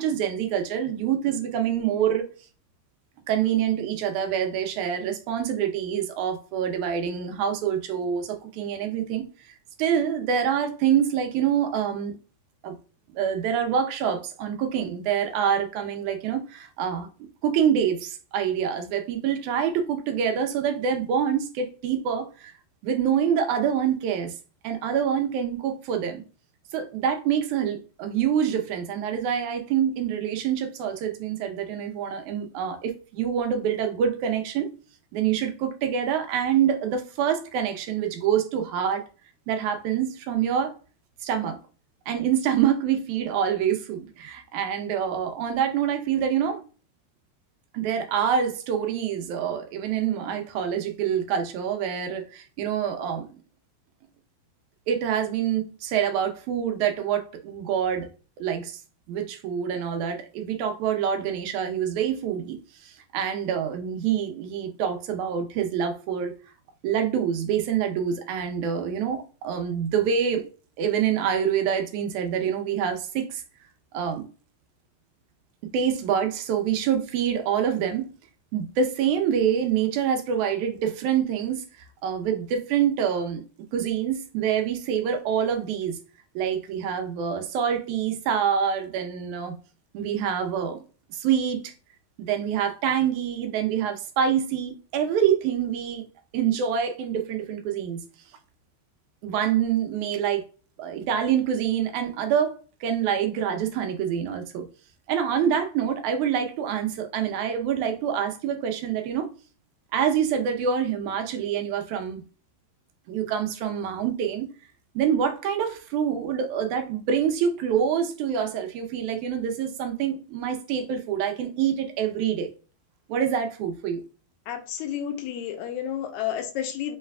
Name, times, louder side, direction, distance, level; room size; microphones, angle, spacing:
voice 1, 0.0-2.3 3.3-12.2 12.6-12.8 13.1-17.1 17.4-22.5 22.8-24.4 24.6-26.2 26.7-34.7 35.1-39.0 39.5-40.7 41.2-41.6 42.1-46.6 47.7-53.3 54.9-58.1 58.4-58.8 59.1-66.3 66.8-70.5 70.8-73.4 73.9-74.3 75.7-78.1 78.5-83.4 83.7-86.0 86.4-89.6 89.9-90.8 91.1-91.7 92.2-96.0 96.3-98.0 99.2-100.4 100.8-104.7 105.1-109.3 109.9-112.2 113.1-114.5 115.0-122.5 123.1-124.0, right 8 dB, 85° right, 2.1 m, -26 dB
voice 2, 124.5-127.0, left 10 dB, 85° left, 2.0 m, -31 dB
5.5 x 3.3 x 2.2 m
omnidirectional pair, 3.3 m